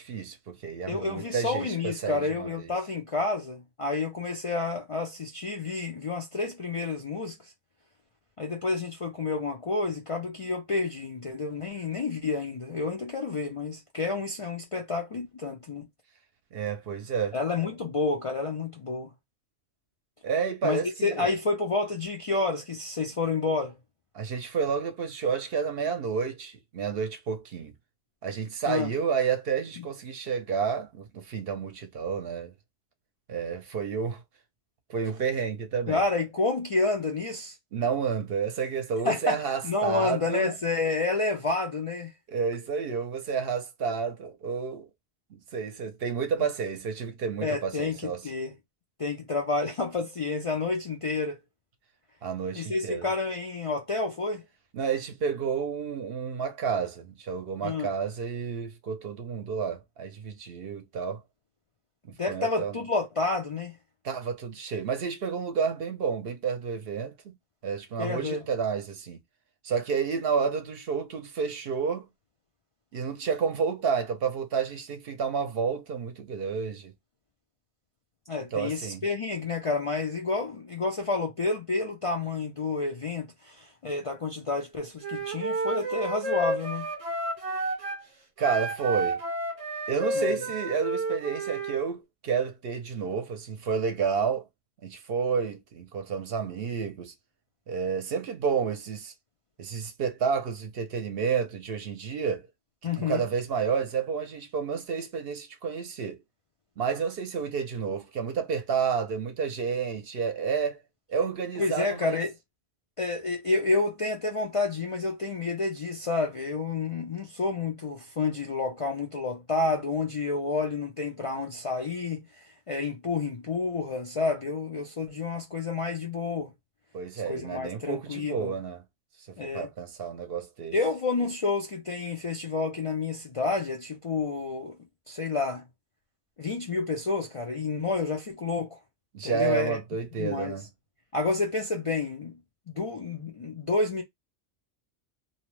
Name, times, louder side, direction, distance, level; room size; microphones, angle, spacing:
voice 1, 0.0-2.7 16.5-17.4 20.2-21.3 24.1-27.7 28.2-32.5 33.3-34.2 34.9-36.0 37.7-40.5 42.3-44.9 45.3-48.2 52.2-53.1 54.7-61.2 62.1-62.8 64.0-67.4 67.6-69.2 69.6-72.1 72.9-76.9 78.5-79.0 88.4-89.2 89.9-94.5 94.8-97.1 97.7-99.1 99.6-102.5 103.0-106.2 106.8-110.8 111.1-112.2 126.9-128.8 129.3-130.8 139.1-140.6, right 6 dB, 65° right, 0.8 m, -30 dB
voice 2, 0.9-7.5 8.4-15.9 17.3-19.1 20.6-23.8 28.7-28.9 29.8-29.9 35.9-37.6 39.0-42.1 47.4-48.6 49.0-51.4 52.5-54.4 57.6-57.9 62.2-63.8 68.0-68.4 78.3-86.9 90.1-90.3 102.8-103.2 111.6-112.3 113.0-126.5 127.3-128.5 129.4-129.7 130.7-134.8 135.1-135.6 136.4-138.8 139.2-139.8 140.2-140.6 141.1-142.4 142.7-144.0, left 3 dB, 50° left, 0.4 m, -29 dB
Wind instrument woodwind instrument, 85.0-88.0 88.4-91.8, right 2 dB, 40° right, 0.6 m, -31 dB
2.7 x 2.0 x 3.0 m
omnidirectional pair, 1.1 m